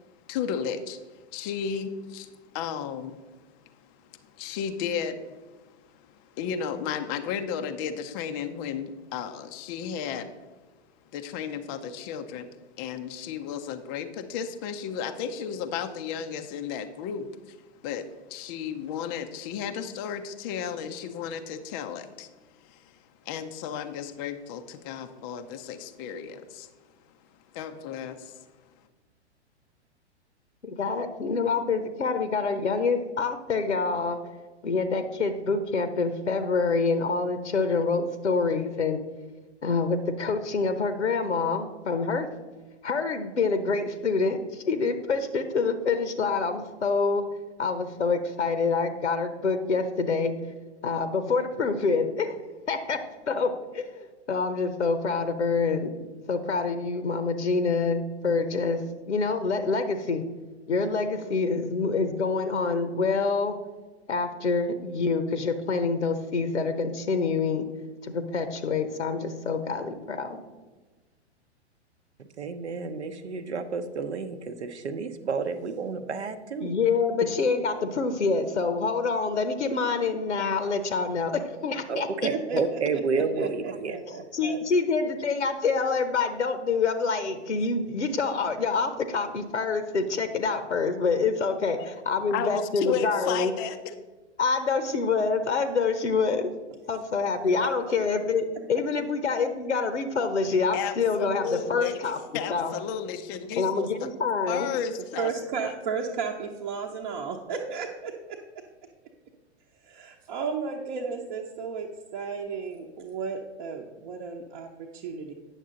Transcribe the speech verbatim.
tutelage. She, um, she did, you know, my, my granddaughter did the training when uh, she had the training for the children, and she was a great participant. She was, I think she was about the youngest in that group, but she wanted, she had a story to tell, and she wanted to tell it. And so I'm just grateful to God for this experience. God bless. We got a Kingdom Authors Academy, got our youngest author, y'all. We had that kids boot camp in February, and all the children wrote stories, and uh, with the coaching of her grandma, from her, her being a great student, she did push her to the finish line. I'm so, I was so excited. I got her book yesterday uh, before the proofing. so, so I'm just so proud of her, and so proud of you, Mama Gina, for just, you know, le- legacy. Your legacy is is going on well after you, because you're planting those seeds that are continuing to perpetuate. So I'm just so godly proud. Amen. Make sure you drop us the link, because if Shanice bought it, we want to buy it too. Yeah, but she ain't got the proof yet. So hold on. Let me get mine in now. I'll let y'all know. okay. Okay. We'll wait. Yeah. She she did the thing I tell everybody don't do. I'm like, can you get your your author copy first and check it out first? But it's okay. I'm invested in the excited. I know she was. I know she was. I'm so happy. I don't care if it, even if we got if we got to republish it, I'm Absolutely. still gonna have the first copy. Absolutely, so. And I'm gonna get it first. First, co- first copy, flaws and all. Oh my goodness, that's so exciting! What a what an opportunity!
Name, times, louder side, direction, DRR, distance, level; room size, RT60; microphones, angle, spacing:
voice 1, 0.3-3.2 3.7-10.3 11.1-12.5 12.8-17.6 17.8-22.3 22.6-23.0 23.3-26.7 27.5-28.4 91.8-91.9 92.3-93.9 100.7-104.1 104.5-105.3, left 7 dB, 20° left, 7 dB, 0.4 m, -34 dB
voice 2, 30.6-34.2 34.6-39.0 39.6-42.3 42.8-47.3 47.6-50.3 50.8-52.3 52.7-53.0 53.3-56.0 56.3-60.2 60.7-63.6 64.1-67.6 68.0-70.4 76.6-82.3 84.3-93.5 94.4-96.5 96.9-102.2 102.5-102.7 103.6-104.7, left 4 dB, 85° left, 10 dB, 0.8 m, -26 dB
voice 3, 72.4-76.7 81.9-83.9, right 5 dB, 75° right, 8 dB, 0.8 m, -30 dB
voice 4, 82.2-84.6 87.6-87.7 105.2-108.4 109.7-115.3, right 5 dB, 45° right, -1 dB, 0.8 m, -34 dB
9.1 x 6.6 x 3.8 m, 1.3 s
figure-of-eight pair, 110°, 34 cm